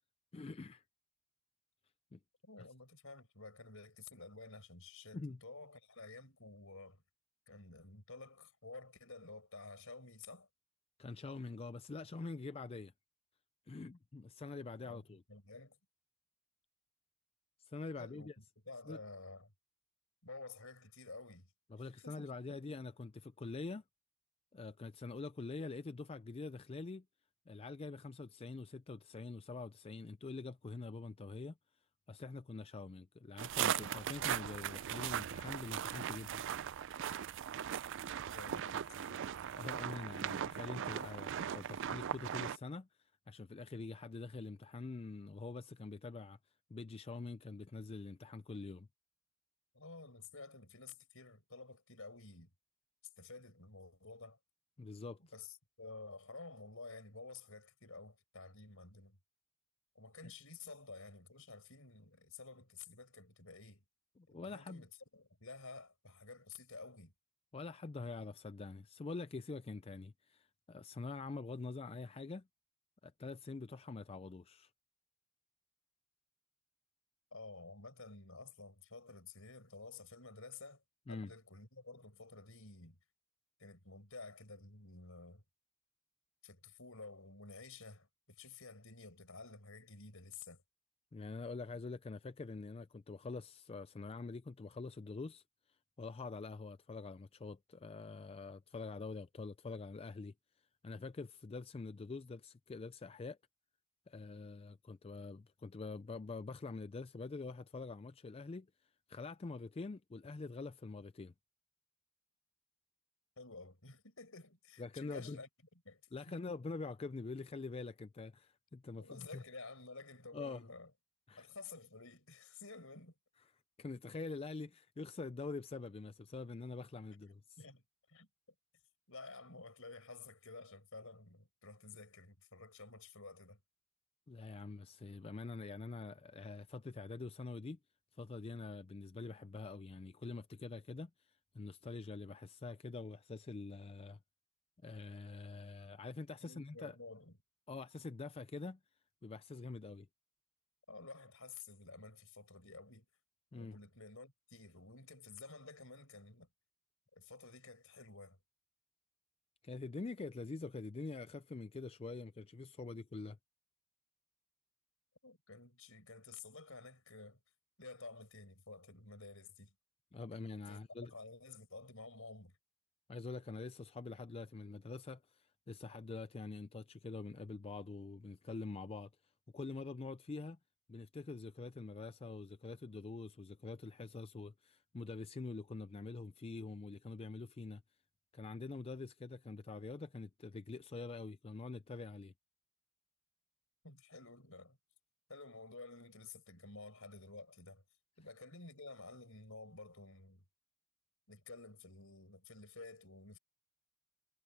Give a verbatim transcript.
أنا ما تفهمش بقى، كانوا بيعكسوا الألوان عشان الشاشات. انتوا اه كان على أيامكم آه، كان انطلق حوار كده اللي هو بتاع شاومي صح؟ كان شاومينج اه، بس لا شاومينج جيب عاديه. السنه اللي بعديها على طول. كان أيامكم السنه اللي بعديها حلو دي البتاع ده، السنة- بوظ حاجات كتير قوي. بقول لك السنه اللي بعديها دي انا كنت في الكليه. آه، كانت سنه اولى كليه، لقيت الدفعه الجديده داخله لي. العيال جايبه خمسة وتسعين و96 و97. انتوا ايه اللي جابكم هنا يا بابا انت وهي؟ اصل احنا كنا شاومينج. العيال كانوا حرفيا كانوا زي داخلين الامتحان بالامتحان تجيبهم. اه امانه يعني تخيل انت تبقى تفكير كده طول السنه، عشان في الاخر يجي حد داخل الامتحان وهو بس كان بيتابع بيجي شاومينج كان بتنزل الامتحان كل يوم. اه انا سمعت ان في ناس كتير، طلبة كتير قوي استفادت من الموضوع ده. بالظبط. بس آه، حرام والله، يعني بوظ حاجات كتير قوي في التعليم عندنا. وما كانش ليه صدى، يعني ما كانوش عارفين سبب التسريبات كانت بتبقى ايه. كانت ولا ممكن حد متسبب قبلها بحاجات بسيطة قوي. ولا حد هيعرف صدقني. بس بقول لك ايه، سيبك انت يعني. الثانويه العامه بغض النظر عن اي حاجه، الثلاث سنين بتوعها ما يتعوضوش. اه عامة أصلا فترة سنين الدراسة في المدرسة قبل امم. الكلية برضو الفترة دي كانت ممتعة كده لل- في الطفولة ومنعشة، بتشوف فيها الدنيا وبتتعلم حاجات جديدة لسه. يعني انا اقول لك، عايز اقول لك انا فاكر ان انا كنت بخلص آه، ثانويه عامه دي، كنت بخلص الدروس واروح اقعد على القهوه اتفرج على ماتشات، آه، اتفرج على دوري ابطال، اتفرج على الاهلي. انا فاكر في درس من الدروس، درس درس احياء، آه كنت ب... كنت ب... ب... بخلع من الدرس بدري واروح اتفرج على ماتش الاهلي. خلعت مرتين والاهلي اتغلب في المرتين. حلو قوي. لكن تشجعش ربنا، الأهلي. لا كان ربنا بيعاقبني بيقول لي خلي بالك انت، انت المفروض. ذاكر يا عم، لكن اه. تقول هتخسر الفريق. سيبك منه. كان يتخيل الاهلي يخسر الدوري بسببي مثلا، بسبب ان انا بخلع من الدروس. لا يا عم، هو تلاقي حظك كده عشان فعلا تروح تذاكر ما تتفرجش على الماتش في الوقت ده. لا يا عم، بس بامانه أنا- يعني انا آه، فتره اعدادي وثانوي دي، الفتره دي انا بالنسبه لي بحبها قوي. يعني كل ما افتكرها كده، النوستالجيا اللي بحسها كده، واحساس ال آه عارف انت احساس ان انت، الماضي. اه احساس الدفى كده، بيبقى احساس جامد قوي. اه الواحد حس بالأمان في الفترة دي قوي، امم. والاطمئنان كتير. ويمكن في الزمن ده كمان كان الفترة دي كانت حلوة. كانت الدنيا كانت لذيذه، وكانت الدنيا اخف من كده شويه، ما كانش فيه الصعوبه دي كلها. كانت كانت الصداقة هناك ليها طعم تاني في وقت المدارس دي. اه بامانه عايز اقول لك، بتتعرف على ناس بتقضي معاهم عمر. عايز أقول لك انا لسه اصحابي لحد دلوقتي من المدرسه، لسه لحد دلوقتي يعني ان تاتش كده، وبنقابل بعض وبنتكلم مع بعض. وكل مره بنقعد فيها بنفتكر ذكريات المدرسه وذكريات الدروس وذكريات الحصص والمدرسين واللي كنا بنعملهم فيهم واللي كانوا بيعملوه فينا. كان عندنا مدرس كده كان بتاع رياضه، كانت رجليه قصيره قوي، كنا بنقعد نتريق عليه. حلو ال- حلو الموضوع اللي انتوا لسه بتتجمعوا لحد دلوقتي ده. تبقى كلمني كده يا معلم، نقعد برضه نتكلم في ال- في اللي فات ونفتكر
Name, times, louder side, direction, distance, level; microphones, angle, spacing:
voice 1, 0.3-0.8 2.1-2.2 2.6-2.7 5.1-5.4 11.0-12.9 13.7-15.2 17.6-18.4 18.9-19.0 21.7-23.8 24.5-27.1 27.5-31.6 32.1-36.4 39.6-46.4 46.7-48.9 54.8-55.2 60.2-60.3 64.2-64.8 67.5-72.5 73.0-74.7 81.1-81.3 91.1-95.4 96.0-100.3 100.8-103.4 104.1-111.3 114.8-115.4 116.1-119.4 120.3-120.6 121.3-121.5 123.8-127.6 134.3-137.8 138.1-144.2 144.8-147.0 147.7-148.8 149.2-150.1 153.5-153.8 159.6-163.4 170.1-171.1 173.1-179.1 179.5-180.6 180.9-187.8 188.3-192.3, left 3 dB, 25° left, 0.3 m, -45 dB
voice 2, 2.4-7.0 7.5-10.5 14.8-15.0 15.3-15.8 18.0-19.5 20.2-21.5 21.9-22.6 38.3-39.2 49.7-52.5 53.2-54.4 55.3-59.2 59.9-63.8 64.3-67.1 77.3-80.8 81.1-83.0 83.6-85.4 86.4-90.6 113.4-115.5 115.9-116.0 116.3-116.4 119.0-120.9 121.4-123.1 127.6-127.8 128.1-128.3 129.1-133.6 146.4-147.3 150.9-153.1 153.5-156.5 157.1-158.4 165.2-167.4 167.8-169.7 170.7-172.5 193.8-194.8 195.3-197.8 198.2-200.4 201.3-203.4, left 3 dB, 65° left, 6.2 m, -52 dB
sound 1, 33.4-42.6, right 9 dB, 55° right, 0.4 m, -39 dB
head